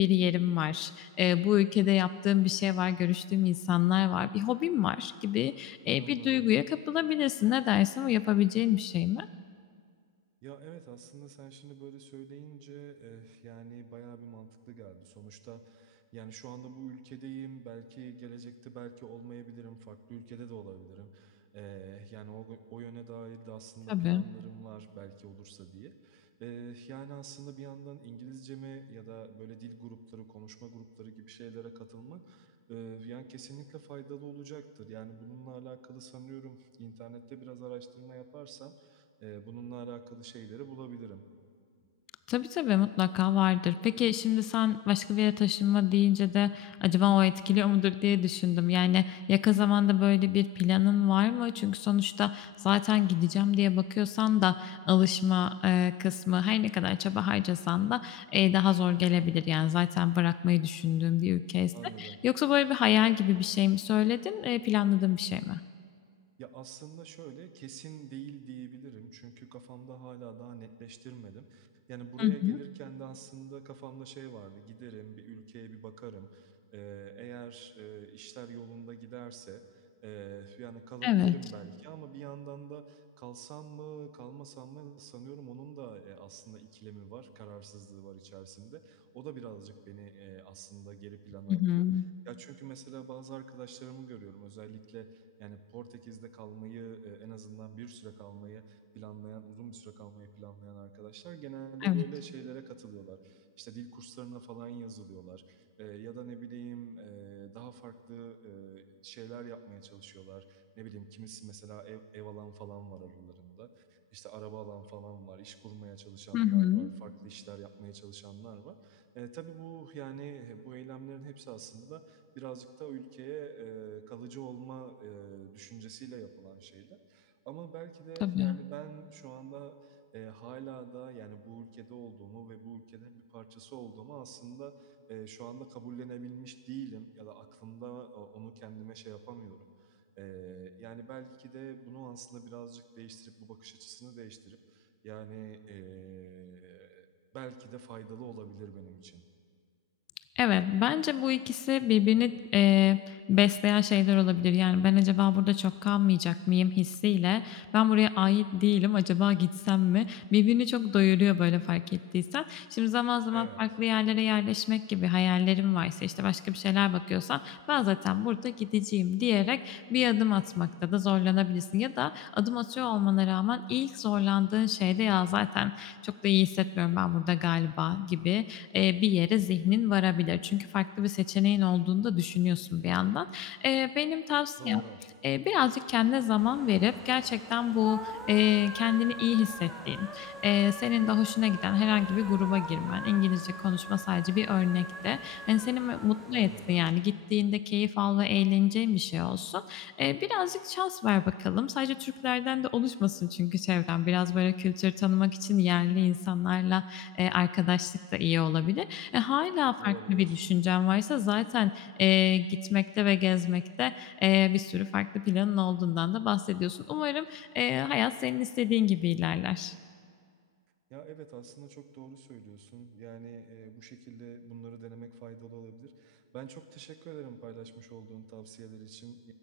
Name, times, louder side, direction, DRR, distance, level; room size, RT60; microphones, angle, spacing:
voice 1, 0.0-9.3 23.9-24.2 42.3-61.7 62.0-65.6 72.2-72.6 81.0-81.3 91.5-92.1 101.8-102.0 116.3-116.9 128.2-128.6 150.4-184.8 185.2-219.7, left 13 dB, 25° left, 16 dB, 0.3 m, -27 dB
voice 2, 5.9-6.5 10.4-41.2 61.7-62.2 66.4-91.9 92.3-149.2 163.3-163.6 184.6-185.0 196.3-196.8 209.8-210.4 220.9-229.3, right 9 dB, 35° right, 12 dB, 0.9 m, -46 dB
sound 1, 186.4-196.9, right 1 dB, 5° right, 1.1 m, -42 dB
15.5 x 12.0 x 7.0 m, 2.2 s
figure-of-eight pair, 110°, 2 cm